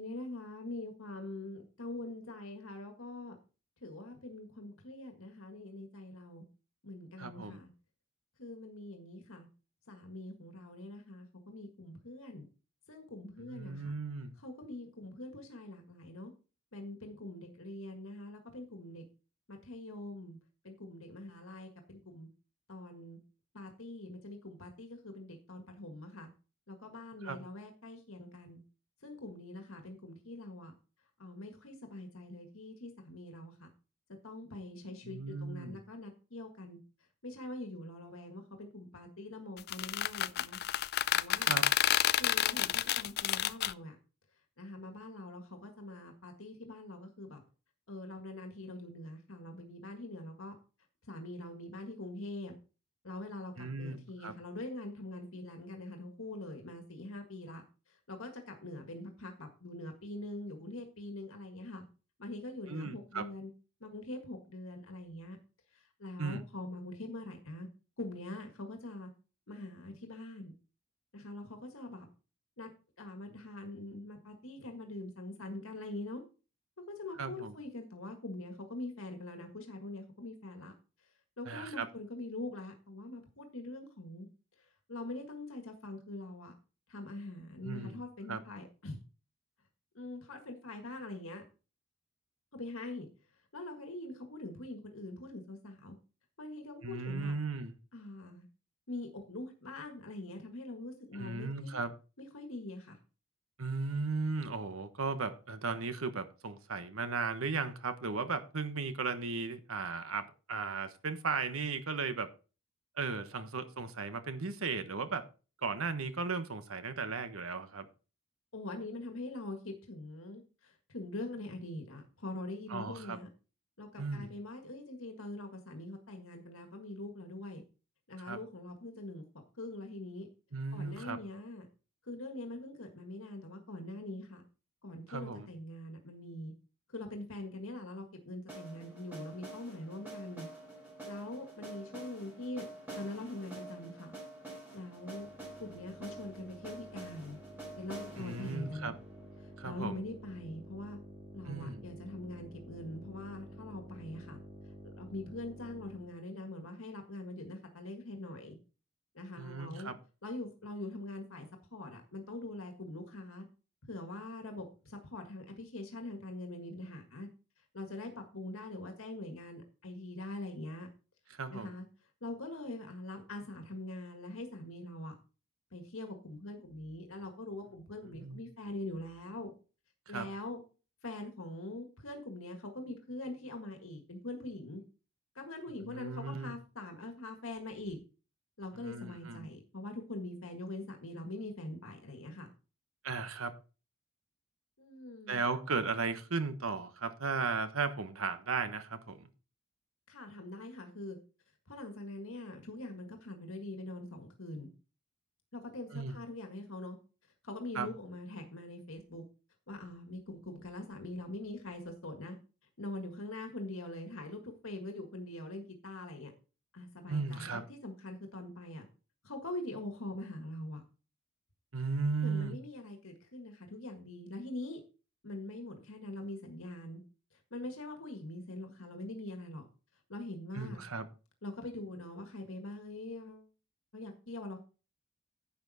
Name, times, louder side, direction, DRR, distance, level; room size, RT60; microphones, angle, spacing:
voice 1, 0.0-3.4 3.8-6.4 6.8-7.7 8.4-9.5 9.9-12.4 12.9-14.0 14.4-16.3 16.7-19.0 19.5-20.4 20.6-22.3 22.7-23.2 23.5-26.3 26.7-28.6 29.0-30.7 31.2-33.7 34.2-36.8 37.2-40.6 41.1-41.6 42.2-44.0 44.6-47.4 47.9-50.6 51.0-52.6 53.0-61.8 62.2-63.5 63.8-65.4 65.7-67.7 68.0-69.1 69.5-70.5 71.1-72.1 72.6-72.7 73.0-76.2 76.9-80.7 81.4-84.3 84.9-86.5 86.9-89.0 89.9-91.4 92.5-93.1 93.5-95.9 96.4-97.3 97.9-98.5 98.9-101.8 102.2-103.0 118.5-123.3 123.8-127.6 128.1-129.2 129.6-130.3 130.7-131.7 132.1-134.4 134.8-136.5 136.9-140.5 141.0-142.7 142.9-144.2 144.7-145.3 145.6-147.4 147.8-148.9 149.6-151.0 151.3-154.4 154.8-158.6 159.1-159.9 160.2-163.5 163.9-167.3 167.7-170.9 171.5-171.8 172.2-175.1 175.7-179.5 180.1-180.6 181.0-184.8 185.3-188.0 188.6-192.5 194.8-195.5 200.1-201.2 201.7-204.7 205.5-207.0 207.4-209.2 209.7-212.3 212.8-216.3 216.7-218.9 219.2-220.8 222.2-224.8 225.2-227.0 227.5-229.6 230.1-230.8 231.4-233.5 233.9-234.6, left 2 dB, 80° left, 4 dB, 1.7 m, -43 dB
voice 2, 7.2-7.6 13.4-14.3 27.2-27.4 34.8-35.8 41.4-41.7 53.6-54.3 62.7-63.2 66.2-66.4 77.2-77.5 81.5-81.9 87.6-88.0 88.3-88.4 96.8-97.8 101.1-101.9 103.6-112.3 113.0-115.2 115.6-117.9 122.7-123.2 124.0-124.3 128.2-128.4 130.5-131.2 135.1-135.5 148.2-148.9 149.6-150.0 151.4-151.8 159.4-160.0 171.3-171.7 178.0-178.4 180.1-180.3 185.8-186.5 188.7-189.5 193.0-193.5 195.3-199.3 205.9-206.2 207.7-207.9 217.1-217.6 221.7-222.6 230.5-231.1, right 4 dB, 90° right, 11 dB, 1.2 m, -36 dB
sound 1, 39.6-43.7, left 12 dB, 50° left, 0.4 m, -29 dB
sound 2, 138.5-150.4, right 2 dB, 10° right, 4.7 m, -48 dB
sound 3, 145.0-156.2, right 1 dB, 35° right, 2.0 m, -52 dB
10.5 x 7.1 x 4.2 m, 0.33 s
head